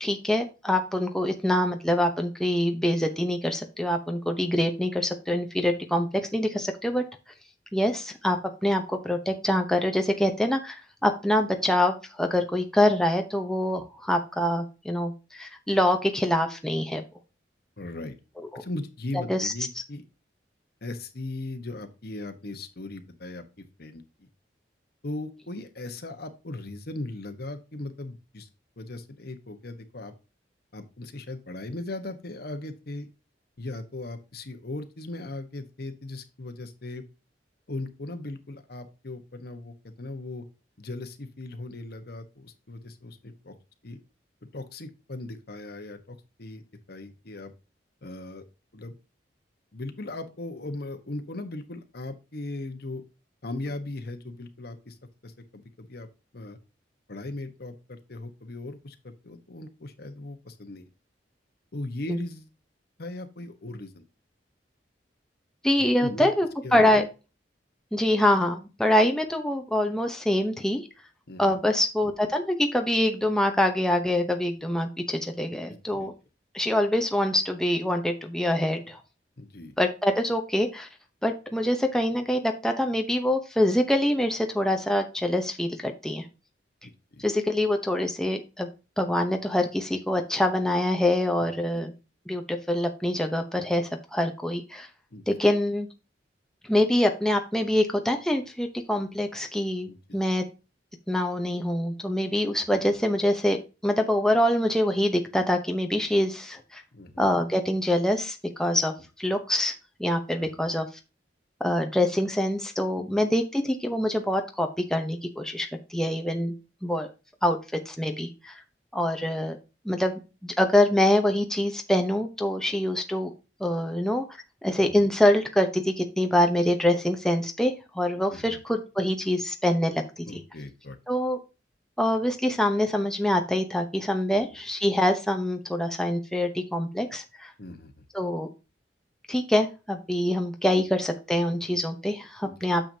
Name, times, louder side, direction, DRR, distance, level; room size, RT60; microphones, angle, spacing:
voice 1, 0.0-6.1 6.3-7.0 7.7-17.0 18.5-18.6 19.3-19.5 62.1-62.2 65.6-67.1 67.9-70.9 71.4-76.1 76.5-79.0 79.8-80.9 81.2-86.2 87.2-88.7 89.0-91.9 92.3-94.9 95.3-95.9 96.7-99.9 100.1-100.4 101.1-103.6 103.8-106.8 107.2-109.7 110.0-110.9 111.6-116.5 116.8-117.1 117.4-118.5 118.9-119.6 119.8-120.1 120.4-123.3 123.6-124.2 124.6-130.0 130.3-130.4 131.1-131.4 132.0-137.5 138.1-138.5 139.3-143.0, left 1 dB, 5° left, 4 dB, 0.8 m, -25 dB
voice 2, 17.8-18.1 18.5-20.0 20.8-24.3 25.0-28.5 28.8-30.1 30.7-33.1 33.6-37.0 37.7-40.4 40.8-43.5 43.8-44.0 44.5-46.6 46.9-47.5 48.0-48.4 48.7-48.9 49.7-53.0 53.4-55.0 55.2-56.1 56.3-56.6 57.1-60.9 61.7-62.5 63.0-64.0 65.8-66.3 66.6-66.9 71.3-71.5 75.5-76.1 79.4-79.7 86.8-87.2 91.7-91.8 95.1-95.2 99.9-100.0 106.9-107.3 110.4-110.7 113.0-113.1 124.8-125.1 128.3-128.6 130.3-131.0 137.6-138.0 142.4-142.5, left 2 dB, 60° left, 8 dB, 1.2 m, -38 dB
9.0 x 7.0 x 2.8 m, 0.29 s
head